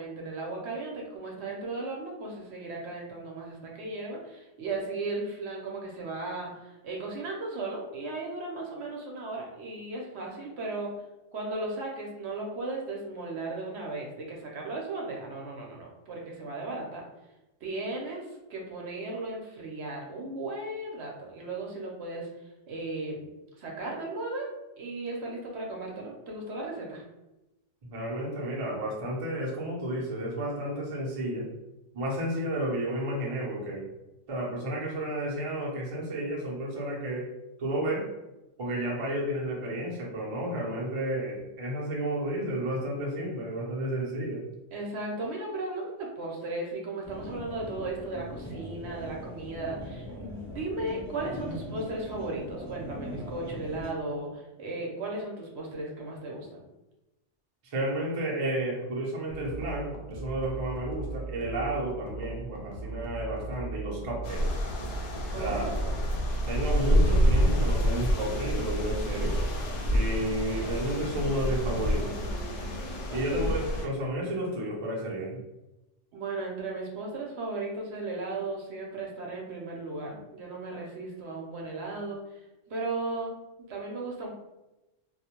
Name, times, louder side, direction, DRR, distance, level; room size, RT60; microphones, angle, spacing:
voice 1, 0.0-10.9 11.3-17.0 17.6-22.3 22.7-23.2 23.6-24.5 24.8-27.0 44.7-56.7 65.3-66.0 73.1-73.6 76.1-82.2 82.7-83.3 83.7-84.3, right 2 dB, 65° right, -1 dB, 0.8 m, -36 dB
voice 2, 27.8-31.5 31.9-33.9 34.3-37.3 37.6-38.1 38.6-44.5 57.6-64.5 65.4-65.7 66.5-69.4 69.9-72.2 73.1-75.4, right 1 dB, 40° right, -4 dB, 0.5 m, -32 dB
sound 1, 47.0-53.9, equal, 15° left, 0.6 m, -40 dB
sound 2, 59.3-69.7, right 3 dB, 55° left, 0.6 m, -39 dB
sound 3, 64.2-73.9, equal, 75° left, 0.9 m, -28 dB
2.3 x 2.1 x 2.8 m, 0.98 s
omnidirectional pair, 1.3 m